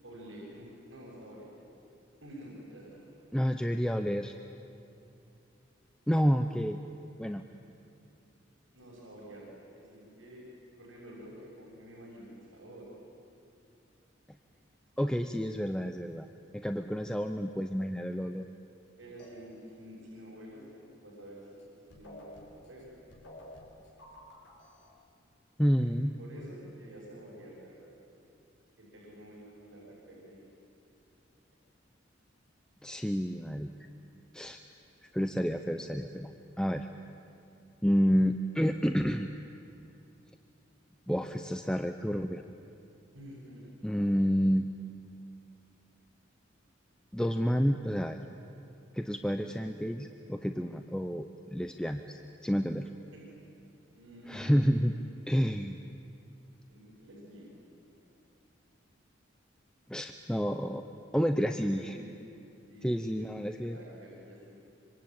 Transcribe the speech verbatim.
Olle, non lo so. No, yo iría a oler. No, que, bueno, No sabría, porque siento que con el olor como que me imagino el sabor. ok, sí, es verdad, es verdad. En cambio, con el sabor no puedes imaginar el olor. Pero si, si, si no huelo, vas a ver si, si no huelo a pesca. Mm, Por eso escogería saborear, la verdad. Sería como el plan perfecto ahí. sí, marica. Pero estaría feo, estaría feo. A ver. Mm. Bof, esto está returbio. Mm, dos manes, o sea, a ver, que tus padres sean gays o que tú, ma- o lesbianas, ¿sí me entender? Mm, lesbiana. No, o mentira, sí. Sí, sí, no, es que, Hágale, hágale.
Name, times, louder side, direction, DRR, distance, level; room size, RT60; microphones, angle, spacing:
voice 1, 0.0-1.5 2.2-3.1 8.7-9.5 9.8-10.4 10.8-12.9 19.0-22.9 25.7-25.9 26.2-27.9 28.8-30.5 35.4-35.6 43.1-43.7 53.1-53.3 53.9-54.9 56.7-57.6 61.6-62.1 62.7-64.5, equal, 80° right, -6 dB, 6.5 m, -49 dB
voice 2, 3.3-4.4 6.1-6.8 7.2-7.4 15.0-16.3 16.5-18.5 25.6-26.1 32.8-33.7 34.3-34.6 35.1-36.3 36.6-36.9 37.8-39.3 41.1-42.4 43.8-44.7 47.1-48.2 48.9-52.9 54.3-54.9 55.3-55.8 59.9-60.8 61.1-62.0 62.8-63.8, equal, 5° left, 6 dB, 0.7 m, -29 dB
sound 1, 19.2-20.0 21.6-21.7 21.9-24.9, equal, 75° left, 5.3 m, -51 dB
25.5 x 25.5 x 9.0 m, 2.6 s
head